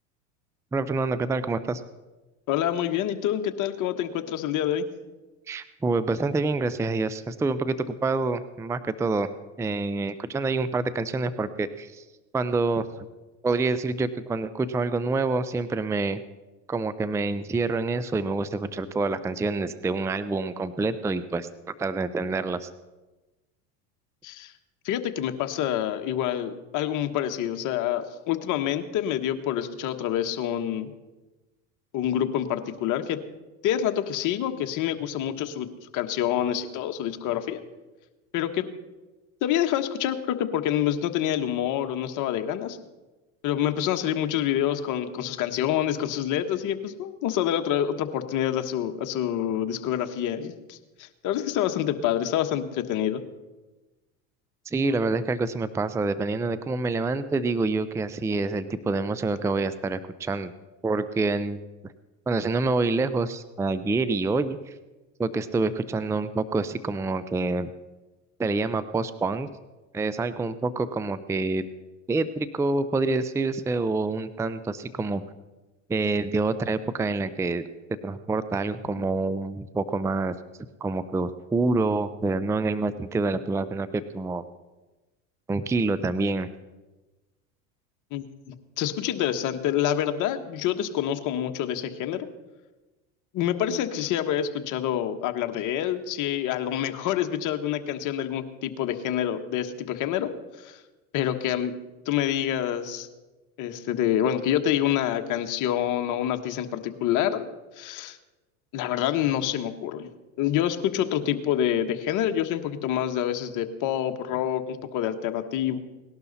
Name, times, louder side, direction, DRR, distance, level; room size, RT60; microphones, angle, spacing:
voice 1, 0.7-1.8 5.5-9.3 9.6-12.0 12.3-12.9 13.4-16.2 16.7-21.5 21.8-22.7 54.7-60.5 60.8-61.6 62.3-64.7 65.2-67.7 68.4-69.5 69.9-71.6 72.1-75.2 75.9-77.6 78.0-80.4 80.8-84.4 85.5-86.5, right 3 dB, 5° right, 14 dB, 0.5 m, -27 dB
voice 2, 2.5-4.8 24.2-24.5 24.8-30.9 31.9-33.2 33.6-35.7 35.9-37.6 38.3-38.6 39.4-42.8 43.4-53.2 88.1-92.3 93.3-100.3 100.6-100.8 101.1-101.7 102.0-103.1 103.6-107.5 107.8-108.2 108.7-110.1 110.4-115.8, left 10 dB, 50° left, 6 dB, 1.4 m, -27 dB
18.5 x 11.5 x 4.1 m, 1.1 s
hypercardioid pair, 95°, 40 cm